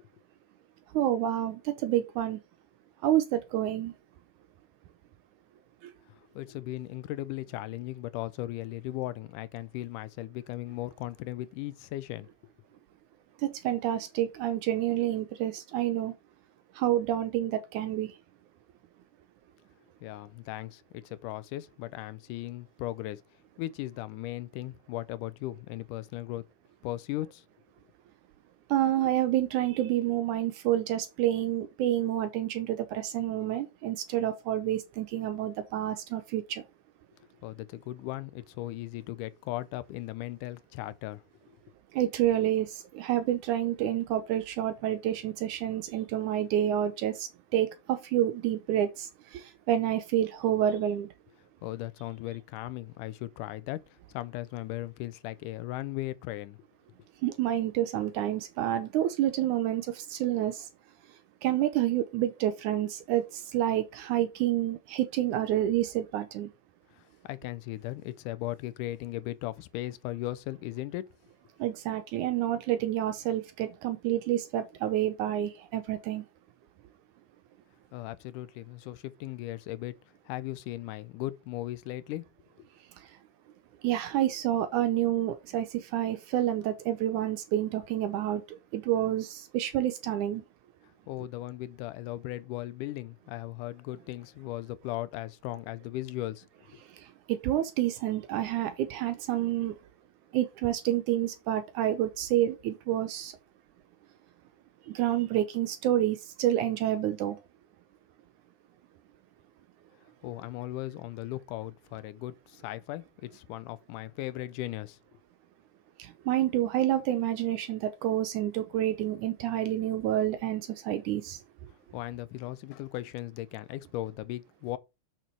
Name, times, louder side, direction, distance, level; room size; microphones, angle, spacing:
voice 1, 0.9-2.4 3.0-3.9 5.8-5.9 13.4-16.1 16.8-18.1 28.7-36.6 41.9-51.1 57.2-60.7 61.4-66.5 71.6-76.3 83.8-90.4 97.0-99.8 100.3-103.3 104.9-107.4 116.0-121.4, right 12 dB, 75° right, 2.1 m, -28 dB
voice 2, 6.2-12.5 20.0-23.2 23.6-26.4 26.8-27.5 37.4-41.2 51.6-56.6 66.9-71.1 77.9-80.0 80.3-82.2 82.6-82.7 91.1-96.8 110.2-115.2 121.9-124.8, left 16 dB, 85° left, 2.1 m, -37 dB
6.8 x 6.1 x 4.5 m
omnidirectional pair, 3.7 m